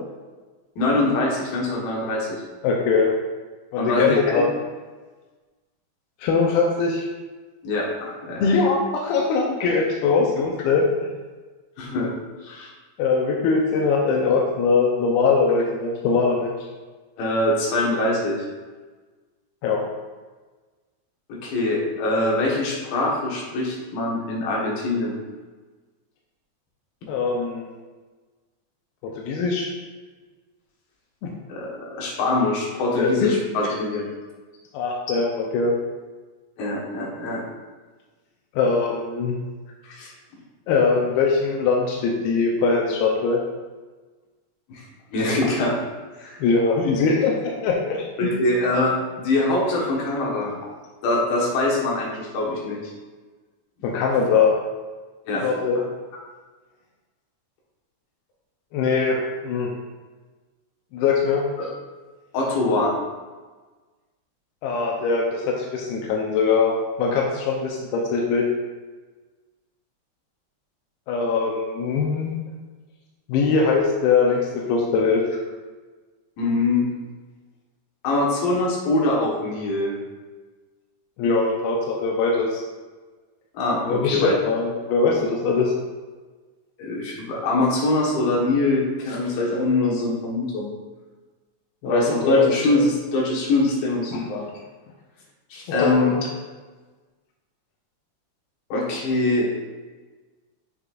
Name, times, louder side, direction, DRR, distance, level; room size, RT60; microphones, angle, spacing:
voice 1, 0.8-2.4 3.8-4.5 7.6-8.5 11.8-12.1 12.4-12.7 17.2-18.4 21.3-25.2 31.5-34.1 36.6-37.4 39.8-40.1 44.7-44.9 45.1-45.7 46.2-46.4 48.2-50.5 51.0-52.9 55.3-55.5 61.6-62.0 62.3-62.9 76.4-76.9 78.0-80.0 83.5-84.3 86.8-90.7 91.8-94.4 95.5-96.1 98.7-99.4, left 2 dB, 65° left, -3 dB, 2.8 m, -23 dB
voice 2, 2.6-3.1 3.7-4.5 6.2-7.1 8.4-10.8 13.0-16.6 19.6-19.8 27.1-27.6 29.0-29.7 31.2-31.3 33.0-33.3 34.7-35.8 38.6-39.3 40.7-43.4 46.4-48.3 53.8-54.6 55.4-55.8 58.7-59.2 59.4-59.7 60.9-61.5 64.6-68.5 71.1-72.4 73.3-75.4 81.2-82.6 83.8-85.7 91.8-92.4 94.1-94.2 95.7-96.2, left 4 dB, 80° left, -1 dB, 2.3 m, -21 dB
7.4 x 6.7 x 2.5 m, 1.3 s
omnidirectional pair, 5.1 m